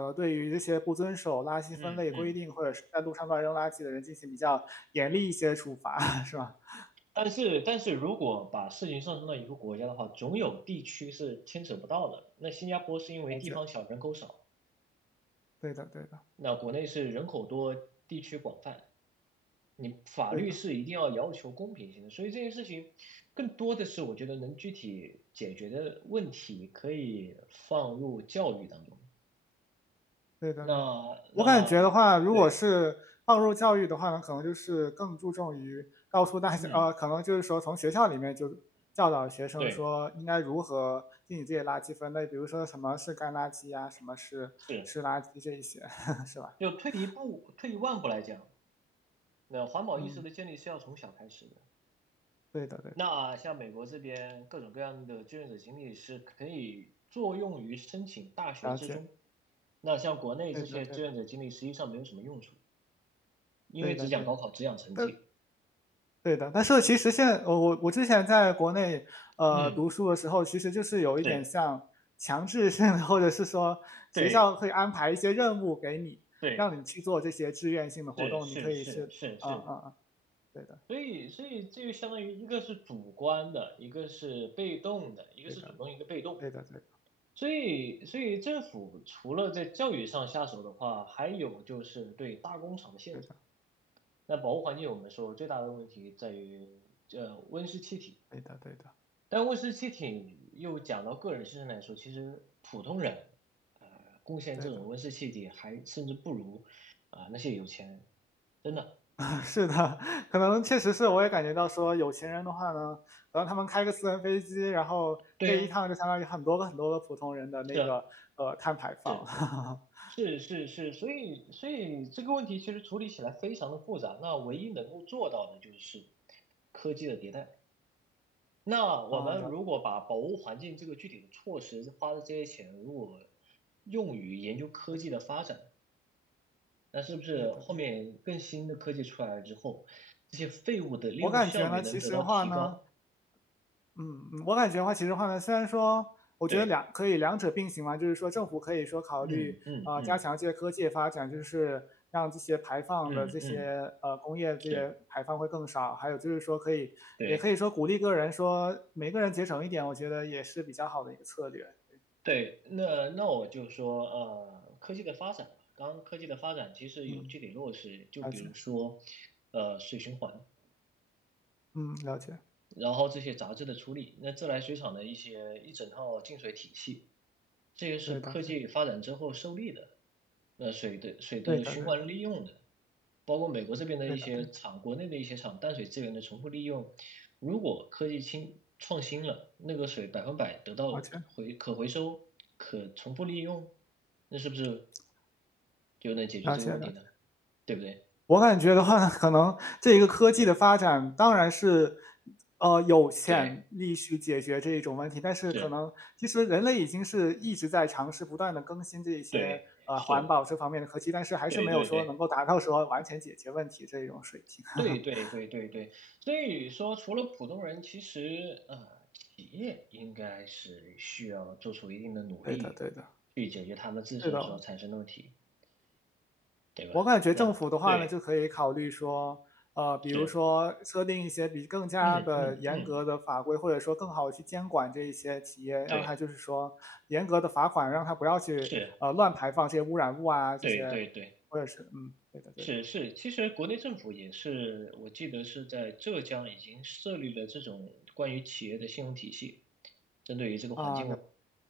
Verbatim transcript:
呃，对于这些不遵守垃圾分类规嗯嗯。定，或者是在路上乱扔垃圾的人进行比较严厉一些的处罚，是吧？但是但是如果把事情上升到一个国家的话，总有地区是牵扯不到的。那新加坡是因为了解。地方小人口少。对的对的。那国内是人口多，地区广泛。你法对的。律是一定要要求公平性的，所以这件事情更多的是我觉得能具体解决的问题，可以放入教育当中。对的。那我感觉那的话，如果对。是放入教育的话呢，可能就是更注重于告诉大家嗯。呃，可能就是说从学校里面就教导学生对。说应该如何进行这些垃圾分类，比如说什么是干垃圾呀，什么是是。湿垃圾这一些，是吧？就退一步退一万步来讲，那环保意识嗯。的建立是要从小开始的。对的对的。那像美国这边各种各样的志愿者经历是可以作用于申请大学了解。之中。那像国内对这些的对的。志愿者经历实际上没有什么用处。因为对的对的。只讲高考，只讲成绩。但对的，但是其实现在我我我之前在国内，呃，嗯。读书的时候，其实就是有一点对。像强制性的，或者是说学对。校会安排一些任务给你，对。让你去做这些志愿性的活动，你可是是以是是是是。嗯嗯嗯，对的。所以所以这就相当于一个是主观的，一个是被动的，一个对的。是主动，一个被动。对的对的。所以所以政府除了在教育上下手的话，还有就是对大工厂的限制。对的。那保护环境我们说最大的问题在于，这温室气体。对的对的。但温室气体又讲到个人身上来说，其实普通人，呃，贡献对的。这种温室气体还甚至不如，啊，那些有钱人，真的。是的，可能确实是我也感觉到说有钱人的话呢，可能他们开个私人飞机，然后这一对呀。趟就相当于很多个很多个普通人的那是。个，呃，碳排放。是。是是是，所以所以这个问题其实处理起来非常的复杂，那唯一能够做到的就是科技的迭代。那我啊，们了如果把保护环境这个具体的措施花的这些钱，如果用于研究科技的发展那是不是后对的对的。面更新的科技出来了之后，这些废物的利我用感觉呢，其实效率能得到话呢提高？嗯嗯，我感觉的话其实话呢，虽然说我觉得对。两可以两者并行嘛，就是说政府可以说考嗯虑，呃，加嗯嗯。强这些科技的发展，就是让这些排放的这嗯嗯。些，呃，工业这些是。排放会更少。还有就是说可以也可对。以说鼓励个人说每个人节省一点，我觉得也是比较好的一个策略，对。对，那那我就说，呃，科技的发展，刚刚科技的发展其实有嗯。具体落实，就比如了解。说，呃，水循环。嗯，了解。然后这些杂质的处理，那自来水厂的一些一整套净水体系，这也是对的对的。科技发展之后受力的。呃，水的水对的对的。的循环利用的，包括美国这边的一对的对的。些厂，国内的一些厂，淡水资源的重复利用。如果科技新创新了，那个水百分百得到了解。回可回收、可重复利用，那是不是就能解决了这个问题呢？解了解。对不对？我感觉的话呢，可能这一个科技的发展当然是，呃，有对。潜力去解决这一种问题，但是可是。能其实人类已经是一直在尝试不断地更新这一些，对，呃，环是。保这方面的科技，但是还是对没有说能对对。够达到说完全解决问题这一种水平。对对对对对，所以说除了普通人，其实，呃，企业应该是需要做出一定的努对的力，对的。去解决他们自是的。身所产生的问题。对吧？我感觉政那府的话呢，就对。可以考虑说，呃，比如是。说设定一些比更加嗯的嗯嗯。严格的法规，或者说更好地去监管这一些企业，让它对。就是说严格的罚款，让它不要去，是。呃，乱排放这些污染物啊，这对些对对。或者是嗯，对的对的。是是，其实国内政府也是我记得是在浙江已经设立了这种关于企业的信用体系，针对于这个环啊，境了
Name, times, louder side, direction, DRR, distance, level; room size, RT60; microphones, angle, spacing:
voice 1, 0.0-6.9 13.3-13.6 15.6-16.1 20.3-20.4 30.4-30.7 31.4-35.8 36.1-38.6 39.0-41.0 41.3-44.7 44.9-46.5 50.0-50.1 52.5-52.9 58.6-59.0 60.7-60.8 63.8-64.2 65.0-65.1 66.2-71.8 72.2-76.1 76.6-79.1 79.4-79.8 80.5-80.7 86.4-86.5 98.3-98.7 104.6-104.7 109.2-115.2 115.5-118.0 118.4-120.1 129.1-129.5 137.4-137.5 141.2-142.7 144.0-146.1 146.4-149.5 149.9-151.8 152.1-161.7 167.1-167.3 168.2-168.5 171.7-172.4 178.1-178.2 181.5-181.9 184.1-184.2 190.9-191.2 196.4-196.9 198.3-202.1 202.6-205.9 206.2-209.6 209.9-214.3 214.6-214.8 222.4-222.9 224.2-224.6 226.9-229.4 229.8-238.7 239.0-241.0 241.5-242.1 242.6-242.7 250.8-251.2, left 2 dB, 15° left, 11 dB, 0.9 m, -29 dB
voice 2, 1.7-2.3 7.1-14.3 16.4-17.8 18.1-18.8 19.8-29.0 30.6-31.9 32.3-32.5 36.6-36.8 39.6-39.8 44.6-44.9 46.6-48.4 49.5-51.5 53.0-56.9 57.1-59.1 59.8-62.5 63.7-65.1 69.5-69.8 71.2-71.4 74.1-74.4 76.4-76.7 78.2-79.6 80.9-86.4 87.4-93.3 94.3-96.8 97.1-98.1 99.3-103.2 103.8-108.0 108.6-108.9 115.4-115.7 117.7-117.9 119.1-119.2 120.1-126.0 126.3-126.4 126.7-127.5 128.7-133.3 133.9-135.6 136.9-142.7 146.5-146.7 149.2-150.2 153.1-153.7 154.6-154.8 157.2-157.4 162.2-165.5 165.8-169.3 169.5-170.4 172.8-177.0 177.8-179.9 180.6-182.5 183.3-188.5 188.8-191.0 191.3-192.2 192.6-193.7 194.3-194.8 196.0-197.0 197.7-198.0 203.3-203.5 205.5-205.7 209.3-209.6 210.0-210.2 211.5-212.1 214.8-222.8 223.4-225.2 226.8-227.0 227.3-227.5 227.9-228.1 230.1-230.3 232.0-232.9 235.9-236.1 238.6-238.9 240.6-241.3 242.6-249.5 250.3-251.2, right 5 dB, 40° right, 7 dB, 2.0 m, -37 dB
21.5 x 8.1 x 4.5 m, 0.35 s
cardioid pair, 90°, 20 cm